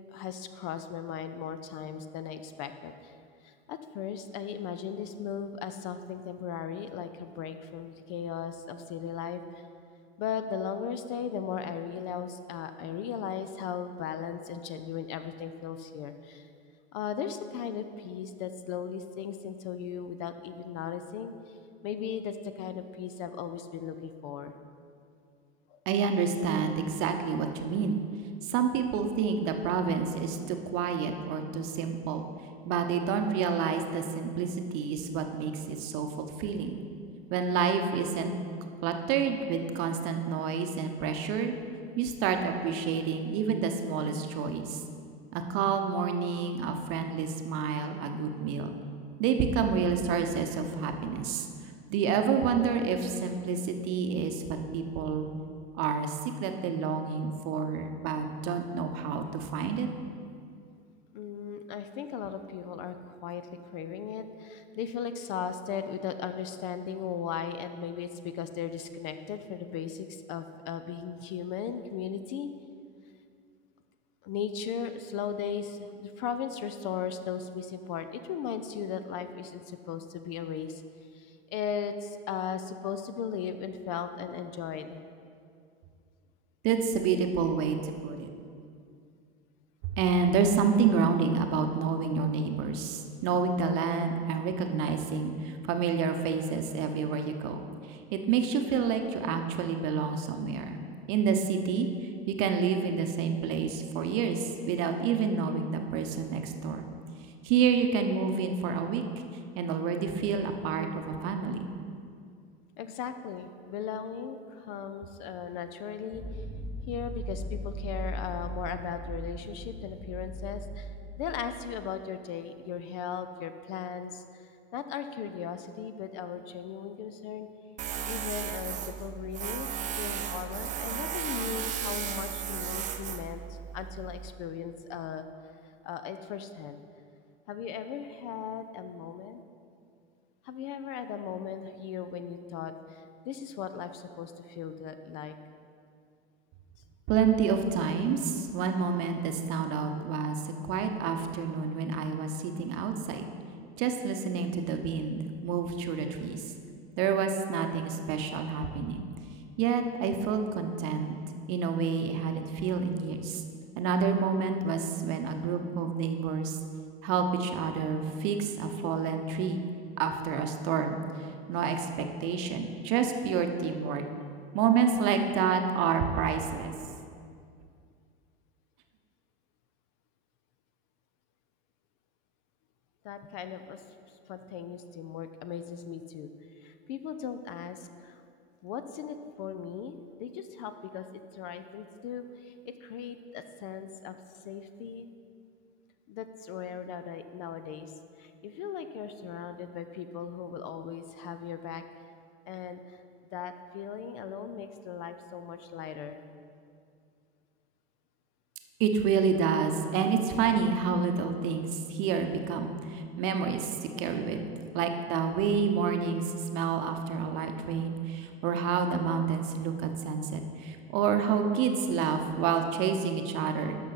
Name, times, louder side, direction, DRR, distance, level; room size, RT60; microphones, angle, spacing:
voice 1, 0.1-3.2 3.4-9.6 10.2-16.5 16.9-21.6 21.8-24.6 25.7-25.8 44.7-44.8 46.4-46.5 52.8-53.1 61.1-72.5 74.2-80.8 81.1-85.0 112.8-116.5 116.9-127.5 128.0-135.5 135.8-136.8 137.5-139.4 140.4-145.3 149.7-149.8 183.0-183.8 184.3-186.3 186.6-188.2 188.6-194.2 194.4-195.1 196.1-197.9 198.2-201.8 202.5-203.0 203.3-206.2 216.1-216.6, left 8 dB, 45° left, 10 dB, 0.6 m, -37 dB
voice 2, 25.9-28.0 28.5-32.3 32.6-36.8 37.3-38.3 38.8-41.5 42.0-44.8 45.3-48.7 49.2-51.5 51.9-54.4 54.7-55.3 55.8-59.9 86.6-88.3 90.0-97.6 97.9-100.8 101.1-106.9 107.4-109.0 109.6-111.7 147.1-153.2 153.8-156.4 157.0-159.0 159.6-161.2 161.5-163.4 163.8-166.6 167.0-169.6 170.0-171.0 171.5-174.0 174.5-176.7 208.8-214.4 214.7-216.2 216.5-223.8, right 6 dB, 45° right, 6 dB, 0.8 m, -29 dB
sound 1, 116.1-121.8, equal, ahead, 0.9 m, -38 dB
Tools, 127.8-134.3, right 8 dB, 25° right, 0.5 m, -35 dB
12.5 x 5.6 x 4.1 m, 2.3 s
figure-of-eight pair, 85°, 32 cm